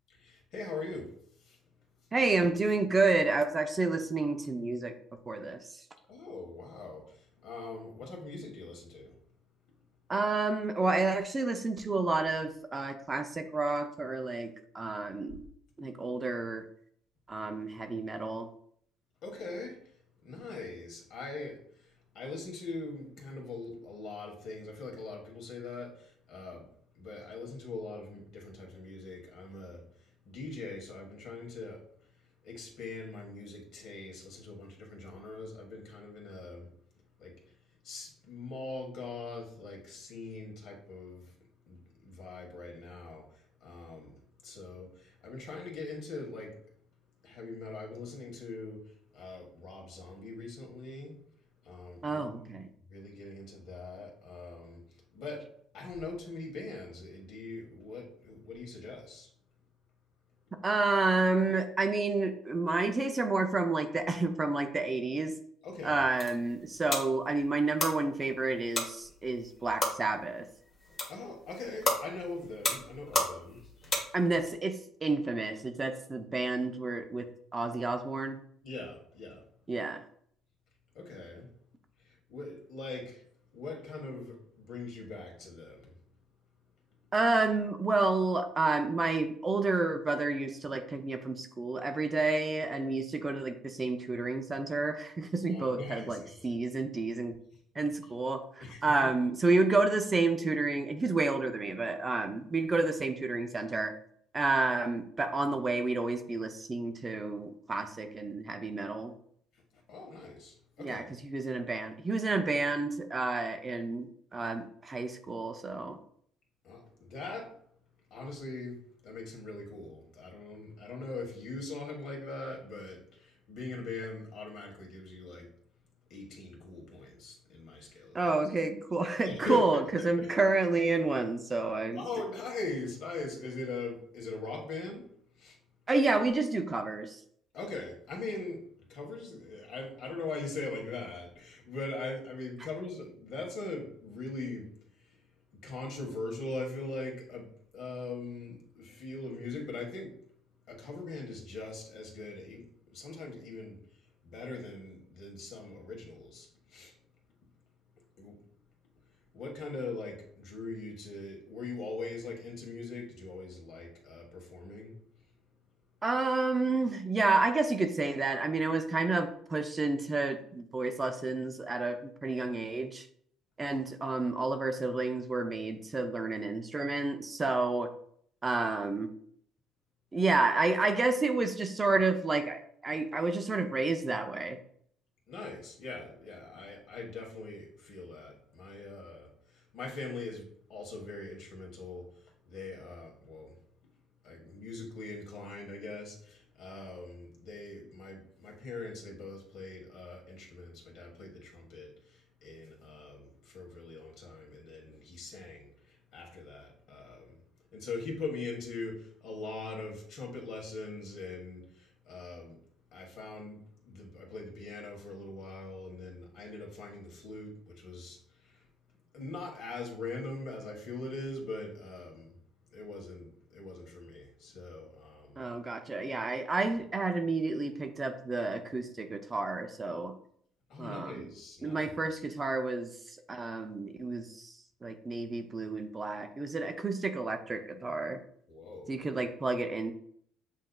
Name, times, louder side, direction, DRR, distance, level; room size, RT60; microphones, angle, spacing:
voice 1, 0.2-1.1 1.4-1.6 6.1-9.1 19.2-19.8 20.2-26.7 26.9-29.8 30.2-31.8 32.4-36.7 37.2-37.3 37.8-41.3 41.7-44.2 44.4-46.5 47.2-48.8 49.1-51.2 51.6-52.5 52.9-54.8 55.1-55.5 55.7-59.3 65.6-66.0 71.1-73.6 78.6-79.4 80.9-81.5 82.0-83.2 83.5-86.0 95.5-96.5 97.7-97.8 98.6-99.1 109.9-111.1 116.6-117.5 118.1-118.8 119.0-125.5 126.1-128.5 129.2-129.6 130.2-130.3 132.0-135.1 135.4-135.6 137.5-138.6 138.9-144.7 145.0-145.2 145.6-150.1 150.7-153.8 154.2-156.9 158.2-158.4 159.3-164.9 185.3-192.1 192.5-193.6 194.2-207.4 207.7-212.6 212.9-218.7 219.1-222.4 222.7-225.4 230.7-232.2 238.5-239.0, left 3 dB, 70° left, 1 dB, 1.5 m, -42 dB
voice 2, 2.1-4.9 5.3-5.6 10.1-15.4 15.8-16.7 17.3-18.5 52.0-52.7 60.6-65.3 65.8-70.5 74.1-77.3 77.5-78.4 79.7-80.0 87.1-97.4 97.8-103.9 104.3-109.1 110.8-116.0 128.1-132.1 135.9-137.2 166.0-173.0 173.6-177.9 178.4-179.1 180.1-184.6 225.4-230.1 230.8-231.3 231.6-234.5 234.8-238.2 238.9-239.9, right 3 dB, 25° right, 6 dB, 0.5 m, -30 dB
sound 1, 65.9-74.5, left 2 dB, 35° left, 1.3 m, -35 dB
7.5 x 2.6 x 2.3 m, 0.64 s
cardioid pair, 95°, 0 cm